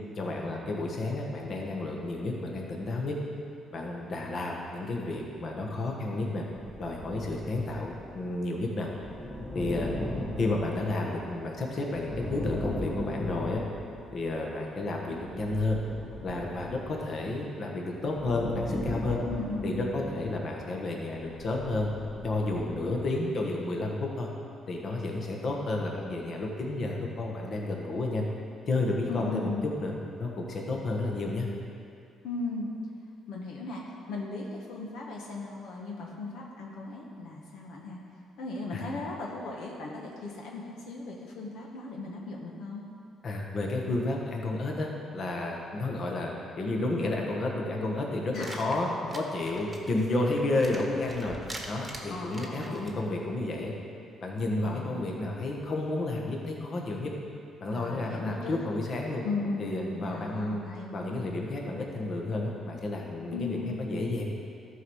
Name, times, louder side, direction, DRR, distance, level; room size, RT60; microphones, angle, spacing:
voice 1, 0.1-3.2 3.7-6.5 6.8-8.9 9.5-9.9 10.4-13.6 14.1-15.8 16.2-19.2 19.6-21.9 22.2-24.3 24.7-28.2 28.7-29.9 30.2-31.5 38.7-38.8 43.2-51.4 51.7-53.7 54.2-57.1 57.6-59.2 59.6-64.2, left 2 dB, 45° left, 0 dB, 1.4 m, -31 dB
sound 1, 6.6-14.5 15.1-17.5 18.0-20.6 21.3-23.1, left 1 dB, 10° left, 1.5 m, -38 dB
voice 2, 19.3-20.0 29.1-29.7 32.2-32.7 33.3-38.0 38.4-42.8 48.3-48.6 52.1-53.0 54.6-55.0 57.7-58.6 59.2-61.0 63.3-63.8, left 3 dB, 80° left, -1 dB, 1.3 m, -37 dB
plastic toy foley, 48.3-53.0, right 2 dB, 15° right, 1.2 m, -44 dB
13.0 x 4.8 x 6.3 m, 2.5 s
cardioid pair, 105°, 0 cm